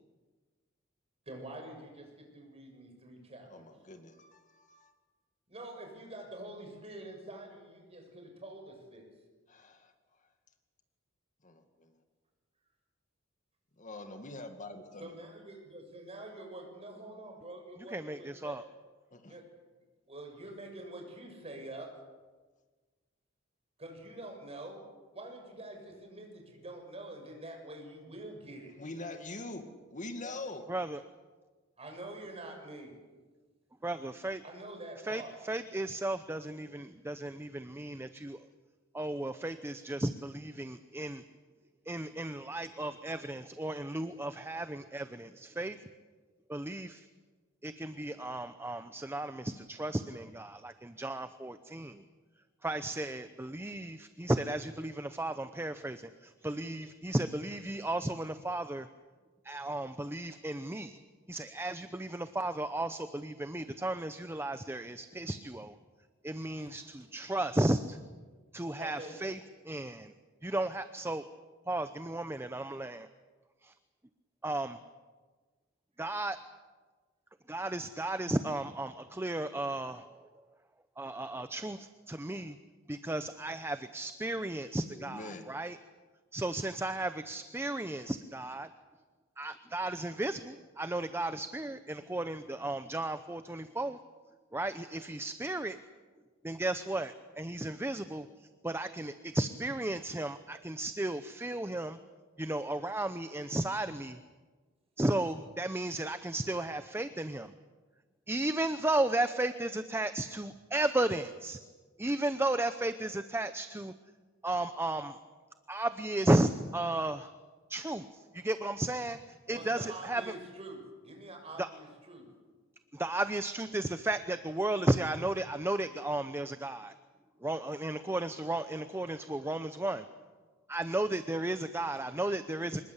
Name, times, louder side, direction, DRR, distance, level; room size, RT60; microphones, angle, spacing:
voice 1, 1.3-3.7 5.5-9.1 15.0-18.6 19.3-19.4 20.0-21.9 23.8-24.8 25.1-28.7 31.8-32.9 34.4-35.4 66.6-66.7 68.8-69.1 114.6-114.7 119.5-122.3 129.1-129.3, right 1 dB, 30° right, 2 dB, 6.9 m, -46 dB
voice 2, 3.5-4.9 9.5-9.9 11.4-11.9 13.8-15.1 19.1-19.3 28.8-30.7 84.9-85.5, left 2 dB, 40° left, 6 dB, 2.2 m, -44 dB
voice 3, 17.9-18.6 30.7-31.0 33.8-34.4 35.0-38.5 38.9-41.2 41.9-45.8 46.5-47.1 47.6-52.0 52.6-58.9 59.4-61.0 61.3-65.8 66.2-68.0 68.5-69.4 69.6-70.1 70.4-71.2 71.7-73.1 73.6-73.7 74.4-74.8 76.0-76.4 77.5-80.2 81.0-82.6 82.9-85.8 86.3-88.7 89.4-94.0 94.5-95.8 96.4-102.0 102.4-104.2 105.0-107.5 108.3-111.6 112.0-113.9 114.4-115.2 115.7-117.3 117.7-120.3 121.6-121.7 122.9-126.9 127.4-130.1 130.7-132.8, right 1 dB, 10° right, 10 dB, 0.8 m, -34 dB
26.0 x 21.0 x 8.3 m, 1.3 s
head